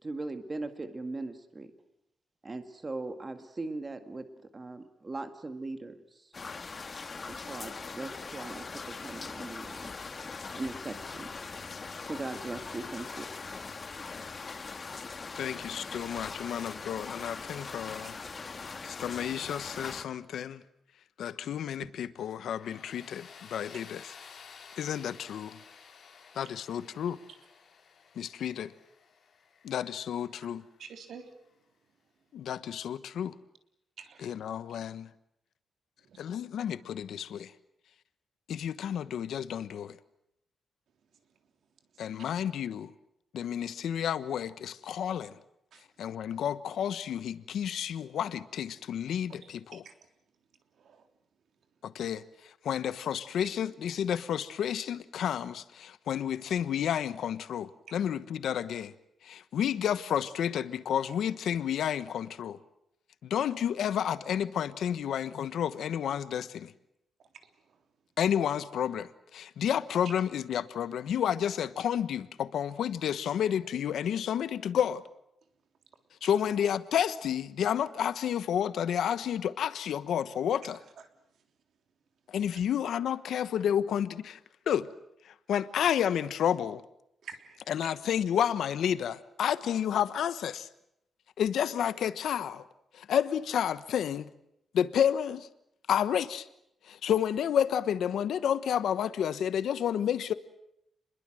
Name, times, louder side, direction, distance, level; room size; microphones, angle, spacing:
voice 1, 0.0-1.7 2.4-6.3 7.3-9.9 10.6-11.3 12.0-13.3, right 2 dB, 25° right, 2.0 m, -39 dB
sound 1, 6.3-20.0, left 4 dB, 30° left, 1.8 m, -41 dB
voice 2, 15.4-18.1 18.8-20.6 21.2-24.0 24.8-25.6 26.4-27.2 28.2-28.7 29.6-30.6 32.3-33.3 34.2-35.1 36.2-37.5 38.5-40.0 42.0-42.9 43.3-45.3 46.0-49.3 51.8-58.9 59.2-62.6 63.2-66.7 68.2-75.0 76.2-80.8 82.3-84.4 84.7-84.9 85.2-86.8 87.7-90.7 91.4-92.6 92.9-94.3 94.7-95.5 95.9-96.5 96.9-100.3, left 9 dB, 85° left, 1.1 m, -30 dB
Tools, 22.6-31.3, left 6 dB, 55° left, 4.8 m, -53 dB
voice 3, 30.8-31.3 34.0-34.4 36.0-36.4 41.1-41.4 41.9-42.0 45.7-45.9 49.3-50.1 50.7-51.1 57.9-58.0 67.2-67.8 70.0-70.1 76.2-76.4 81.0-81.4 82.5-82.6 87.2-87.9, right 6 dB, 70° right, 3.5 m, -50 dB
29.0 x 22.0 x 7.8 m
wide cardioid pair, 155°, 0 cm